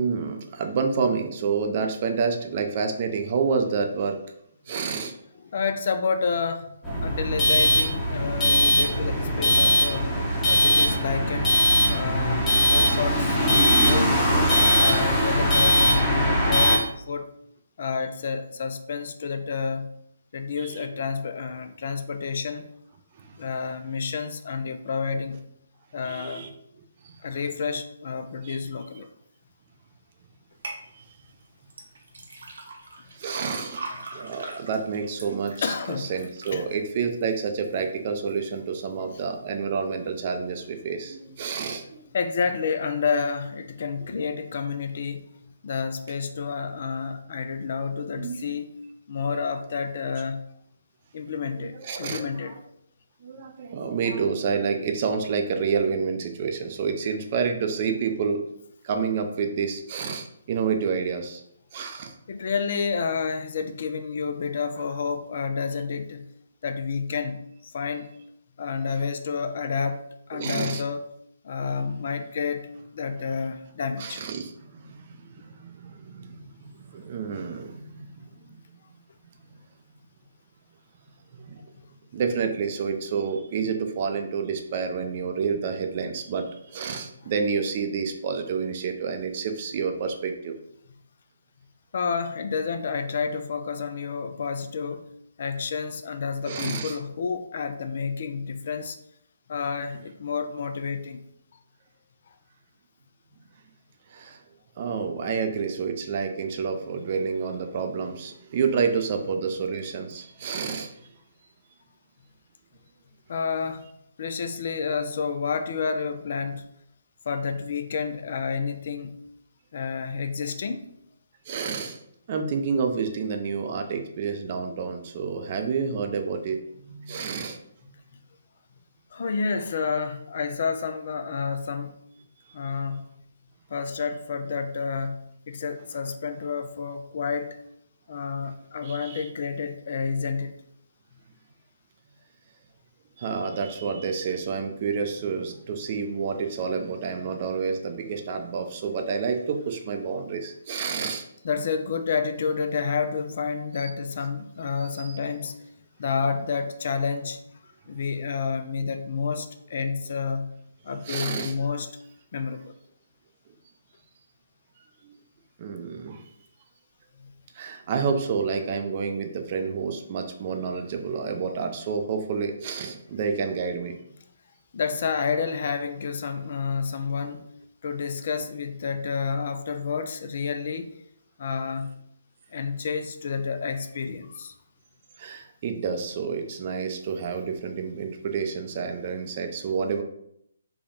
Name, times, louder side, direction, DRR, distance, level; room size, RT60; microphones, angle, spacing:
voice 1, 0.0-4.2 4.7-5.1 6.9-7.0 12.9-13.0 20.6-20.9 23.2-23.5 26.0-26.6 27.0-27.2 28.4-28.6 30.9-31.0 33.1-42.0 48.2-48.4 51.6-52.6 53.2-58.4 58.8-61.4 61.7-62.1 70.3-70.8 74.0-78.6 81.3-81.6 82.1-90.5 96.5-97.0 104.1-104.4 104.8-111.1 121.5-122.0 122.3-127.6 138.8-139.3 143.2-151.3 153.8-153.9 154.8-155.2 161.0-161.5 165.0-165.2 165.6-166.2 167.5-173.9 185.2-190.0, right 5 dB, 40° right, 5 dB, 0.5 m, -29 dB
voice 2, 5.5-6.7 7.0-10.1 10.5-11.5 11.9-14.3 14.8-17.3 17.8-19.9 20.3-22.7 23.4-25.4 25.9-26.5 27.2-29.1 35.6-36.1 36.5-36.6 42.1-45.3 45.6-48.7 49.1-50.4 51.1-52.5 62.3-66.3 66.6-68.1 68.6-71.1 71.4-74.2 91.9-95.0 95.4-99.0 99.5-101.2 101.5-101.6 113.3-113.8 114.2-116.7 117.3-119.2 119.7-120.9 129.1-132.0 132.5-133.0 133.7-135.2 135.5-137.6 138.1-140.6 151.4-155.6 156.0-157.4 157.9-160.5 160.8-161.9 162.3-162.6 167.2-167.3 174.7-177.5 177.8-180.9 181.4-181.9 182.5-184.5, left 5 dB, 55° left, 8 dB, 0.4 m, -29 dB
sound 1, 6.8-16.8, equal, 10° left, 0.9 m, -20 dB
sound 2, 30.6-30.8 31.7-37.8 38.3-38.8 39.3-39.4, right 2 dB, 75° right, 0.8 m, -40 dB
3.5 x 2.2 x 3.9 m, 0.74 s
hypercardioid pair, 145°, 0 cm